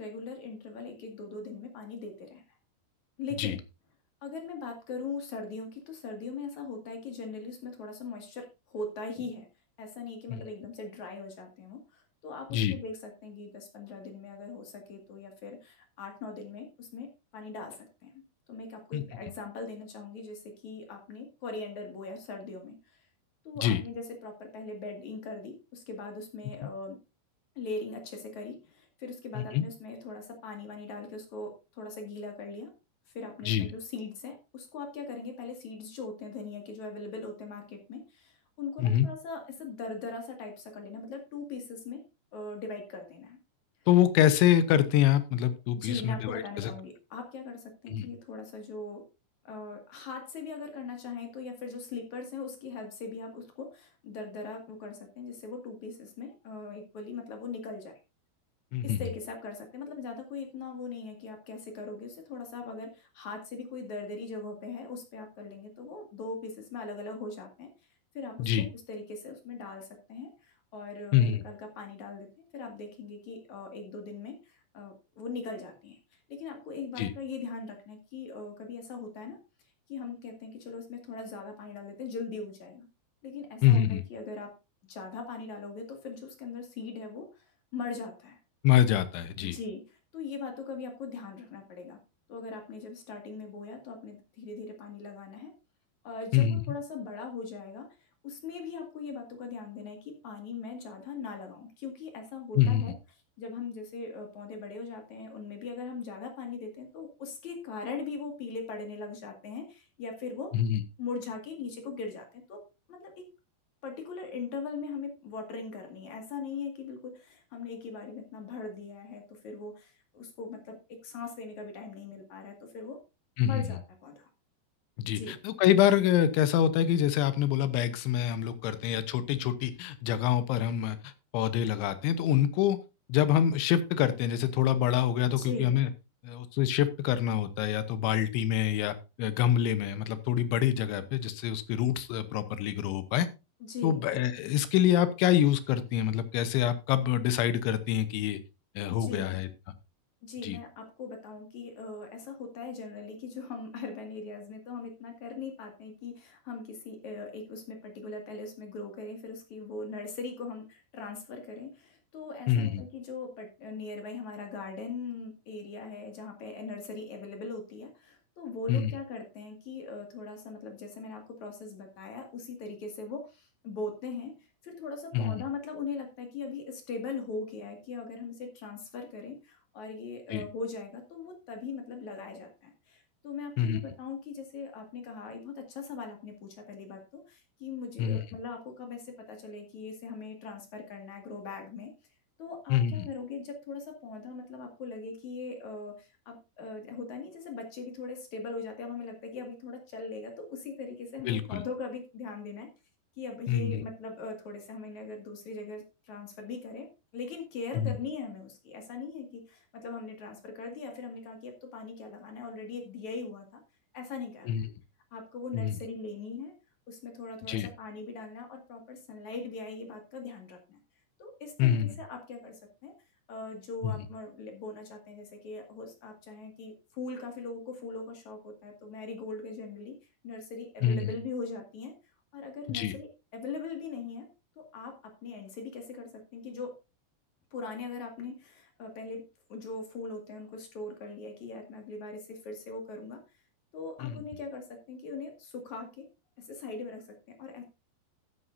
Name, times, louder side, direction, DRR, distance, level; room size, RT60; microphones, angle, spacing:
voice 1, 0.0-2.4 3.2-3.6 4.2-9.5 9.8-17.1 17.3-18.2 18.5-22.8 23.4-27.0 27.6-32.7 33.1-42.0 42.3-43.4 45.7-49.1 49.4-57.9 58.8-67.7 68.1-68.5 68.9-70.3 70.7-72.3 72.5-76.0 76.3-79.4 79.9-82.9 83.2-84.5 84.9-87.3 87.7-88.4 89.4-92.0 92.3-95.5 96.0-97.9 98.2-102.9 103.4-110.5 111.0-112.6 112.9-113.3 113.8-120.8 121.0-123.0 123.4-124.3 125.1-125.3 135.2-135.8 143.6-144.0 148.9-149.4 150.2-191.9 192.4-202.7 203.2-206.9 207.1-213.6 213.9-214.6 215.1-216.5 216.9-220.8 221.2-222.9 223.3-229.9 230.2-231.9 232.3-234.3 234.6-236.7 237.5-239.2 239.5-243.2 243.7-246.1 246.5-247.6, left 4 dB, 50° left, 4 dB, 2.9 m, -40 dB
voice 2, 43.9-46.7 47.9-48.1 58.7-59.0 68.4-68.7 71.1-71.4 77.0-77.1 83.6-84.0 88.6-89.6 96.3-96.6 102.6-102.8 110.5-110.8 123.4-123.6 125.0-132.8 133.1-135.9 136.2-143.3 143.8-148.4 148.8-149.5 150.4-150.6 162.5-162.8 168.7-168.9 175.1-175.4 180.3-180.4 183.6-183.8 188.0-188.2 192.7-193.1 201.2-201.6 203.5-203.8 207.8-207.9 214.5-214.6 215.5-215.7 217.5-217.7 221.6-222.0 223.8-224.1 230.8-231.1 232.7-232.9 244.0-244.2, left 10 dB, 85° left, 13 dB, 3.3 m, -26 dB
13.0 x 9.9 x 2.6 m, 0.27 s
omnidirectional pair, 5.3 m